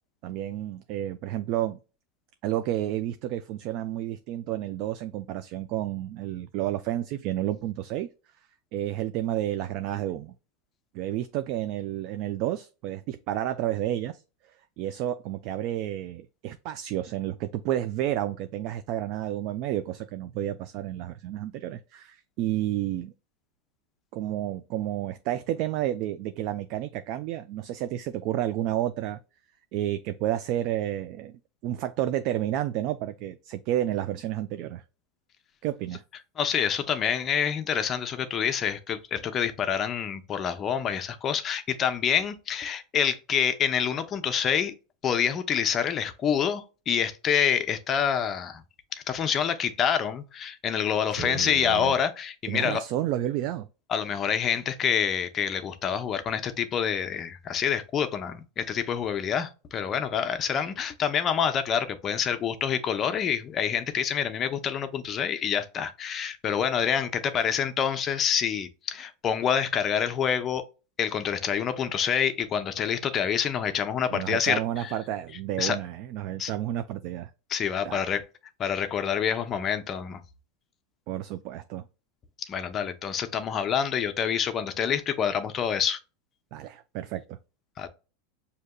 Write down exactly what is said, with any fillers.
También, eh, por ejemplo, algo que he visto que funciona muy distinto en el dos en comparación con el Global Offensive y en el uno punto seis es el tema de las granadas de humo. Yo he visto que en el, en el dos puedes disparar a través de ellas y eso como que abre espacios en los que tú puedes ver aunque tengas esta granada de humo en medio, cosa que no podía pasar en las versiones anteriores. Y como, como está este tema de, de, de que la mecánica cambia, no sé si a ti se te ocurre alguna otra eh, que pueda ser eh, un factor determinante, ¿no? Para que se queden en las versiones anteriores. ¿Qué opinas? No, sí, eso también es interesante, eso que tú dices, que esto que dispararan por las bombas y esas cosas. Y también el que en el uno punto seis podías utilizar el escudo y este, esta, esta función la quitaron en el Global Offensive y Sí, ahora, y tienes mira, lo- razón, lo había olvidado. a lo mejor hay gente que, que le gustaba jugar con este tipo de, de- así de escudo, con la- este tipo de jugabilidad. Pero bueno, cada- serán, también vamos a estar claro que pueden ser gustos y colores y hay gente que dice, mira, a mí me gusta el uno punto seis y ya está. Pero bueno, Adrián, ¿qué te parece entonces si pongo a descargar el juego, el Counter-Strike uno punto seis y cuando esté listo te aviso y nos echamos una Y nos partida así? echamos unas partidas de Esa, una, ¿eh? Nos echamos unas partidas. sí, va, para, Dale, re- para recordar viejos momentos, ¿no? por supuesto. Bueno, dale, entonces estamos hablando y yo te aviso cuando esté listo y cuadramos todo eso. Dale, perfecto. Ah,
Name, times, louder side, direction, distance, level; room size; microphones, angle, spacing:
voice 1, 0.2-1.8 2.4-8.1 8.7-10.3 10.9-14.2 14.8-23.1 24.1-29.2 29.7-34.8 35.6-36.0 51.2-51.9 52.5-53.7 74.1-77.3 77.8-78.0 81.1-81.8 86.5-87.4, right 12 dB, 50° right, 0.3 m, -31 dB
voice 2, 36.4-44.7 45.0-48.6 48.9-52.8 53.9-70.6 71.0-74.9 75.6-75.8 76.4-76.5 77.5-78.2 78.6-80.2 82.5-86.0 87.8-87.9, left 8 dB, 25° left, 0.6 m, -27 dB
6.5 x 2.8 x 2.2 m
supercardioid pair, 150°, 0 cm